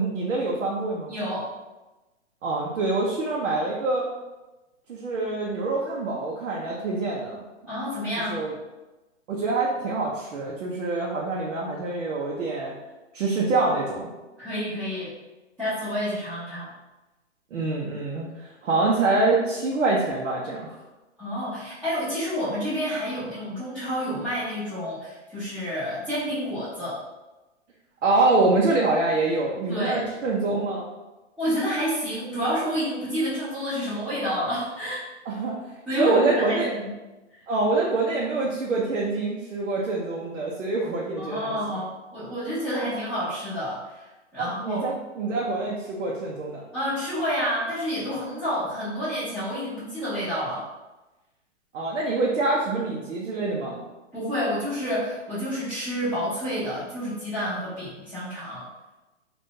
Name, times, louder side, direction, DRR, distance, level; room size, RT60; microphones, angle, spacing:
voice 1, 0.0-1.1 2.4-4.1 4.9-7.3 8.3-8.5 9.3-12.7 13.1-14.1 17.5-20.7 28.0-30.9 35.3-35.6 35.9-36.7 37.5-41.5 44.4-46.6 51.7-53.8, right 3 dB, 80° right, -3 dB, 0.7 m, -25 dB
voice 2, 1.1-1.4 7.7-8.3 14.4-15.1 15.6-16.7 21.2-27.0 29.7-30.0 31.4-35.0 35.9-36.9 37.3-37.4 41.1-44.9 46.7-50.7 54.1-58.7, equal, 5° right, -17 dB, 0.5 m, -29 dB
2.7 x 2.5 x 3.6 m, 1.1 s
hypercardioid pair, 145°, 37 cm